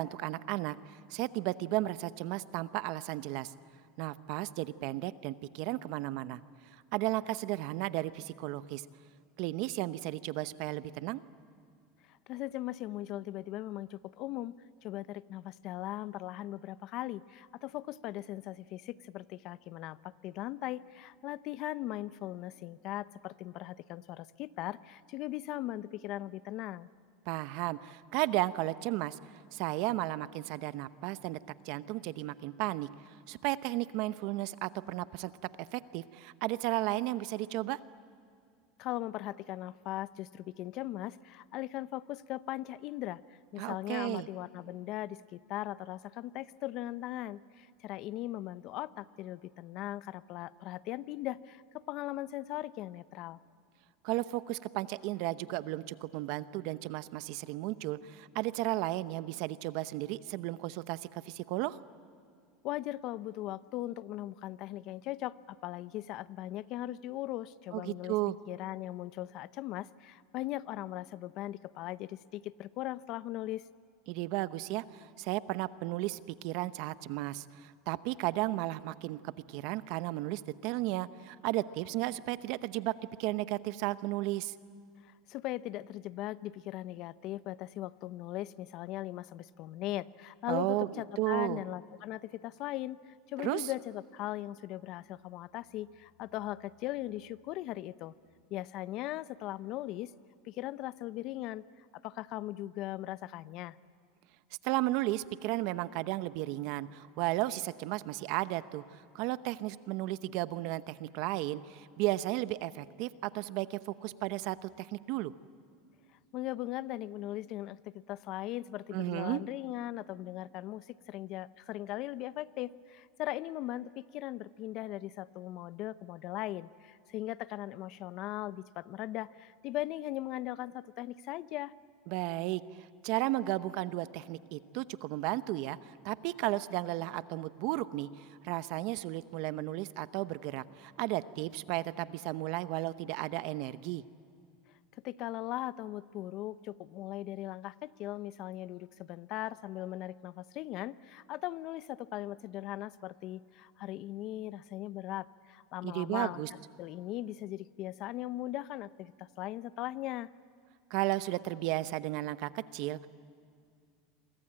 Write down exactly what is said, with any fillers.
Untuk anak-anak, saya tiba-tiba merasa cemas tanpa alasan jelas. Nafas jadi pendek dan pikiran kemana-mana. Ada langkah sederhana dari psikologis, klinis yang bisa dicoba supaya lebih tenang? Rasa cemas yang muncul tiba-tiba memang cukup umum. Coba tarik nafas dalam perlahan beberapa kali, atau fokus pada sensasi fisik seperti kaki menapak di lantai. Latihan mindfulness singkat seperti memperhatikan suara sekitar juga bisa membantu pikiran lebih tenang. Paham, kadang kalau cemas, saya malah makin sadar napas dan detak jantung jadi makin panik. Supaya teknik mindfulness atau pernapasan tetap efektif, ada cara lain yang bisa dicoba? Kalau memperhatikan nafas justru bikin cemas, alihkan fokus ke panca indera. Misalnya okay. amati warna benda di sekitar atau rasakan tekstur dengan tangan. Cara ini membantu otak jadi lebih tenang karena perhatian pindah ke pengalaman sensorik yang netral. Kalau fokus ke panca indera juga belum cukup membantu dan cemas masih sering muncul, ada cara lain yang bisa dicoba sendiri sebelum konsultasi ke psikolog? Wajar kalau butuh waktu untuk menemukan teknik yang cocok, apalagi saat banyak yang harus diurus. Coba oh gitu. Menulis pikiran yang muncul saat cemas, banyak orang merasa beban di kepala jadi sedikit berkurang setelah menulis. Ide bagus ya, saya pernah menulis pikiran saat cemas, tapi kadang malah makin kepikiran karena menulis detailnya. Ada tips nggak supaya tidak terjebak di pikiran negatif saat menulis? Supaya tidak terjebak di pikiran negatif, batasi waktu menulis misalnya lima sampai sepuluh menit. Lalu oh, tutup catatan betul. Dan lakukan aktivitas lain. Coba Terus? juga catat hal yang sudah berhasil kamu atasi atau hal kecil yang disyukuri hari itu. Biasanya setelah menulis, pikiran terasa lebih ringan. Apakah kamu juga merasakannya? Setelah menulis, pikiran memang kadang lebih ringan, walau sisa cemas masih ada tuh. Kalau teknik menulis digabung dengan teknik lain, biasanya lebih efektif atau sebaiknya fokus pada satu teknik dulu? Menggabungkan teknik menulis dengan aktivitas lain seperti berjalan mm-hmm. ringan atau mendengarkan musik sering seringkali lebih efektif. Cara ini membantu pikiran berpindah dari satu mode ke mode lain, sehingga tekanan emosional lebih cepat mereda dibanding hanya mengandalkan satu teknik saja. Baik, cara menggabungkan dua teknik itu cukup membantu ya. Tapi kalau sedang lelah atau mood buruk nih, rasanya sulit mulai menulis atau bergerak. Ada tips supaya tetap bisa mulai walau tidak ada energi? Ketika lelah atau mood buruk, cukup mulai dari langkah kecil, misalnya duduk sebentar sambil menarik nafas ringan, atau menulis satu kalimat sederhana seperti, hari ini rasanya berat. Ide Lama-lama bagus. langkah kecil ini bisa jadi kebiasaan yang memudahkan aktivitas lain setelahnya. Kalau sudah terbiasa dengan langkah kecil,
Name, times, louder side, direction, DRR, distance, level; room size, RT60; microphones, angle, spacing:
voice 1, 0.0-3.5 4.0-6.4 6.9-8.8 9.4-11.2 27.3-29.2 29.5-31.4 31.6-32.9 33.3-35.3 35.7-37.8 43.6-44.3 54.0-61.8 67.7-68.4 74.1-82.9 83.2-84.5 90.5-90.9 91.2-91.6 93.4-93.7 104.6-115.3 118.9-119.4 132.1-132.6 133.0-144.0 155.8-156.5 160.9-163.1, right 17 dB, 60° right, 14 dB, 0.8 m, -34 dB
voice 2, 12.1-14.5 14.8-26.9 38.8-43.2 43.5-53.4 62.6-68.1 68.5-73.6 85.0-98.1 98.5-100.1 100.4-101.6 102.0-103.7 116.3-131.7 145.0-156.4 156.8-160.3, left 15 dB, 50° left, 17 dB, 0.7 m, -39 dB
28.0 x 24.0 x 8.8 m, 2.3 s
supercardioid pair, 130°, 0 cm